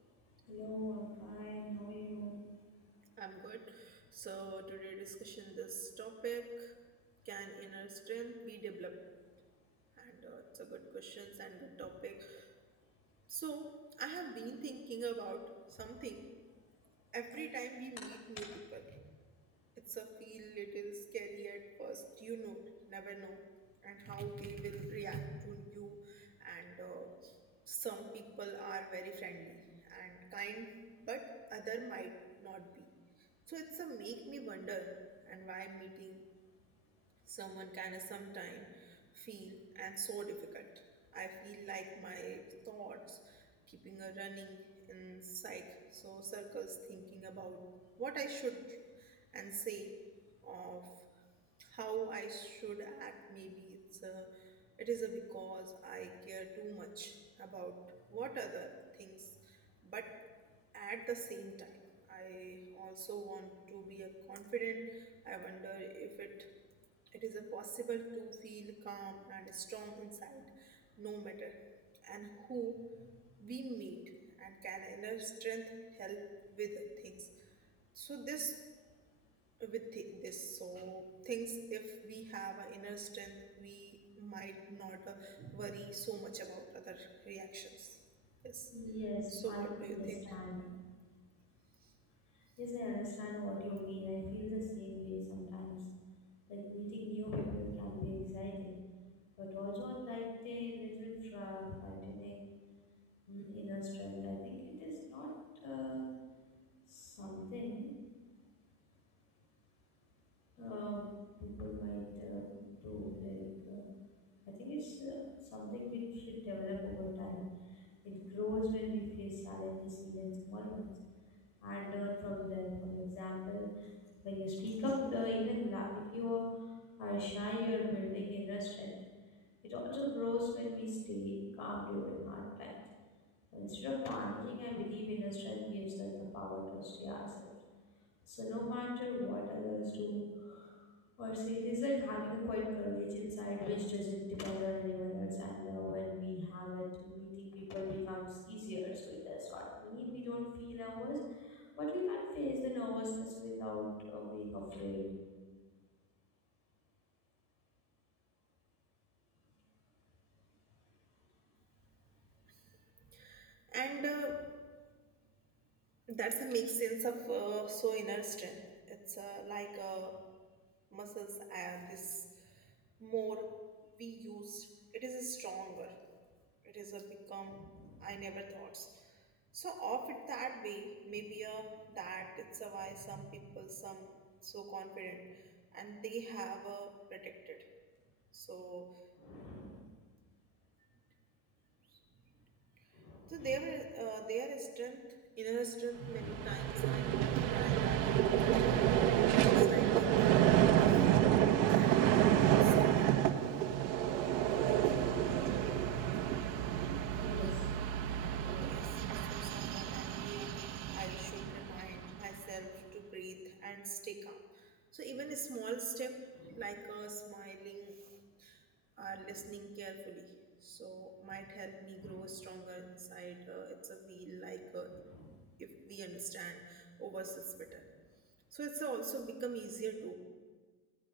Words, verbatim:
Hello, I'm fine. How are you? I'm good. So today discussion this topic: Can inner strength be developed? And uh, it's a good questions and good topic. So I have been thinking about something every time we meet new people. It's a feel little scary at first. You know, never know, and how they will react to you. And uh, some people are very friendly and kind, but other might not be. So it's a make me wonder, and why meeting someone can sometimes feel and so difficult. I feel like my thoughts keeping a running in psych so circles thinking about what I should and say of how I should act. Maybe it's a it is a because I care too much about what other things, but at the same time I also want to be a confident. I wonder if it it is a possible to feel calm and strong inside, no matter and who we meet, and can inner strength help with things. So this with thi- this so things if we have an inner strength, we might not uh, worry so much about other reactions. Yes. Yes, So I what do you think? understand. Yes, I understand what you mean. I feel the same way sometimes. Like meeting new people can be exciting, but also like a little tra- frightening mm, inner strength. I think it is not uh, something uh, people might uh, do. Like uh, I think it's uh, something which should develop over time. It grows when we face challenges, even small ones, and learn from them. For example, when you speak up, uh, even la- if you are shy, you're building inner strength. It also grows when we stay calm during hard times. So instead of panicking, I believe inner strength gives us the power to stay ourselves. So no matter what others do or say, it is like having a quiet courage inside which doesn't depend on anyone else. And uh, when we have it, meeting people becomes easier. So it does not mean we don't feel nervous, but we can face the nervousness without uh, being afraid. And uh, that's a make sense of uh, so inner strength. It's uh, like uh, muscles and this more we use, it is stronger. It is a become I never thought. So of it that way, maybe uh, that it's a why some people some so confident and they have a protected. So So their uh, their strength, inner strength, many times I try that difficult. It's like they feel and something. Yes. Yes, so someone and maybe I should remind myself to breathe and stay calm. So even a small step like a smiling or listening carefully, so might help me grow stronger inside. Uh, it's a feel like uh, if we understand ourselves better. So it's also become easier to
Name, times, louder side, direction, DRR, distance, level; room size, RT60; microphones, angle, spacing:
voice 1, 0.5-2.4 88.7-90.6 92.6-95.8 96.5-98.8 99.4-102.5 103.3-105.3 105.6-106.0 106.9-107.9 110.6-111.1 111.4-113.8 114.6-115.2 115.5-117.4 118.0-120.9 121.6-123.7 124.2-126.4 127.0-128.9 129.7-132.7 133.5-137.3 138.3-140.7 141.2-155.0 177.8-177.9 189.2-189.8 192.9-193.5 196.2-196.6 198.7-199.3 204.9-205.4 207.2-207.9 219.3-219.4 222.0-222.2 224.9-225.2, left 1 dB, 75° left, -1 dB, 6.7 m, -41 dB
voice 2, 3.2-6.7 7.2-9.0 10.0-12.5 13.3-16.3 17.1-19.0 19.9-22.6 22.9-23.4 23.8-27.3 27.7-30.7 31.0-32.9 33.2-34.9 35.2-36.2 37.3-40.8 41.1-44.6 44.9-47.6 48.0-49.9 50.4-50.9 51.6-57.8 58.1-60.1 60.7-61.8 62.1-66.5 67.1-71.6 72.0-73.1 73.4-74.0 74.4-76.2 76.5-77.5 77.9-78.6 79.6-88.0 88.4-88.7 89.3-90.4 91.8-91.9 162.5-162.6 163.1-164.4 166.1-168.6 168.9-170.2 170.9-172.7 173.0-173.5 173.9-176.0 176.6-177.6 178.0-179.3 179.5-187.7 188.3-189.0 191.9-192.0 193.3-198.7 199.3-201.1 201.7-203.2 207.2-207.6 208.1-218.6 219.0-220.3 220.6-224.9 225.6-227.8 228.5-230.1, right 5 dB, 25° right, 2 dB, 2.9 m, -44 dB
Vehicle, 196.0-212.4, right 11 dB, 80° right, 1.5 m, -30 dB
26.5 x 17.5 x 5.6 m, 1.4 s
cardioid pair, 145°, 36 cm